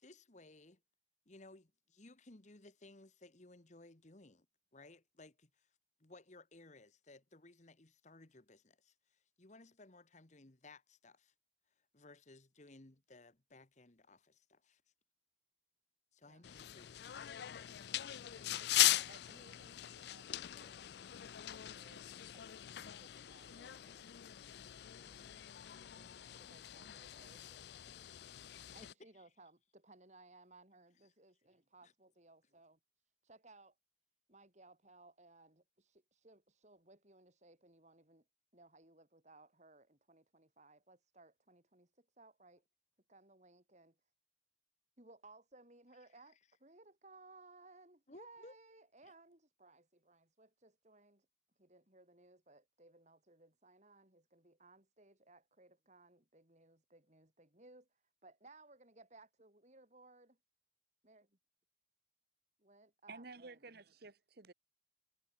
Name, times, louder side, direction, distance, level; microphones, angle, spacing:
voice 1, 0.0-0.8 1.3-4.5 4.7-5.7 6.0-11.3 11.9-14.8 16.1-17.0 28.8-28.9 31.8-31.9 48.1-48.5, left 2 dB, 40° left, 1.4 m, -59 dB
sound 1, 16.4-28.9, left 14 dB, 55° left, 0.4 m, -40 dB
voice 2, 18.0-20.9 21.5-22.1 22.3-24.3 25.0-25.4 25.8-32.8 33.2-33.8 34.3-38.2 38.5-42.6 43.1-44.0 45.0-51.3 51.6-60.4 61.0-61.3 62.6-63.7, right 2 dB, 35° right, 4.5 m, -63 dB
voice 3, 63.1-64.5, right 3 dB, 55° right, 1.4 m, -52 dB
head